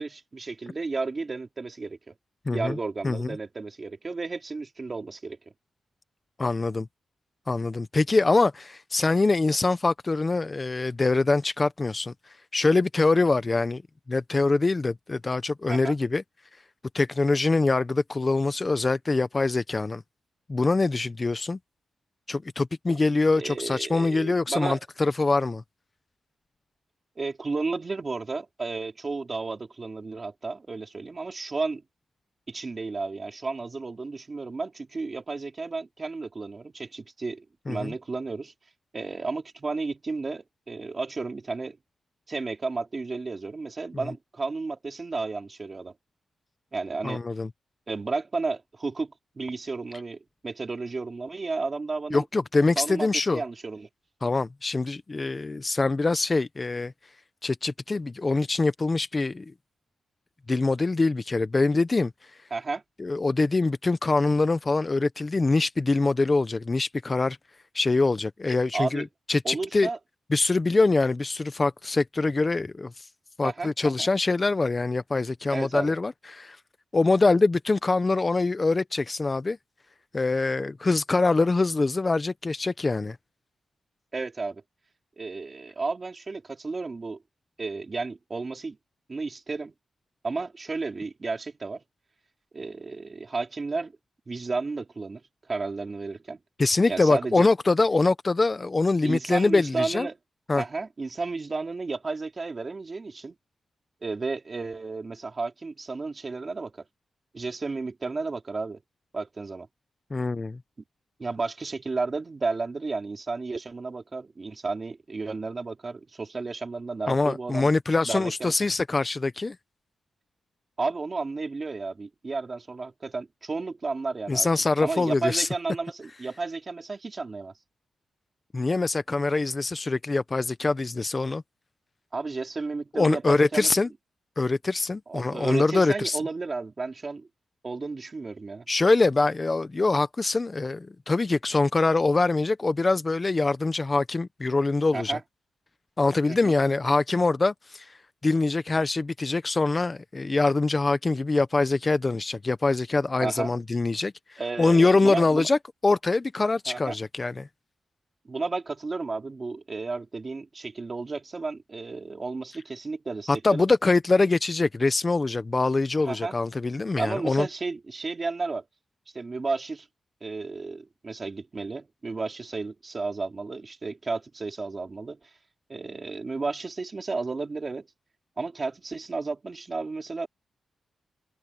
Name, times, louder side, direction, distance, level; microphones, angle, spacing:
voice 1, 0.0-2.1 2.5-5.4 15.7-15.9 23.3-24.8 27.2-31.8 32.5-38.5 38.9-41.8 42.3-45.9 46.7-47.2 47.9-52.2 52.8-53.9 62.5-62.8 68.7-69.1 69.4-70.0 73.4-74.1 75.5-75.9 84.1-84.6 85.2-87.2 87.6-88.8 89.1-89.7 90.2-91.8 92.5-93.9 94.3-95.2 95.5-96.4 96.9-97.5 99.0-100.1 100.5-103.3 104.0-106.8 107.3-108.8 109.1-109.7 111.2-117.7 118.0-118.5 120.8-124.5 124.8-127.5 132.1-133.7 135.1-137.3 137.6-138.6 144.9-145.2 146.3-146.5 153.2-153.5 154.4-155.5 156.7-156.9 158.2-163.6 166.0-166.3 167.0-168.6 169.1-169.9 170.2-175.2 175.7-177.9 178.4-180.3, right 3 dB, 30° right, 2.7 m, -32 dB
voice 2, 2.5-2.8 3.0-3.3 6.4-6.9 7.5-12.1 12.5-13.8 14.1-16.2 16.9-20.0 20.5-21.6 22.3-25.6 37.7-37.9 47.0-47.5 52.1-53.4 54.2-56.9 57.4-59.4 60.5-62.1 63.0-67.4 67.7-69.9 70.3-73.1 73.4-76.6 76.9-79.6 80.1-83.2 96.6-100.1 100.5-100.6 110.1-110.6 117.1-119.6 124.3-125.5 128.5-131.4 133.0-133.9 134.4-136.2 138.7-145.2 146.0-147.9 148.2-157.5 163.3-167.5, left 3 dB, 25° left, 0.7 m, -24 dB
wide cardioid pair, 140°, 0 cm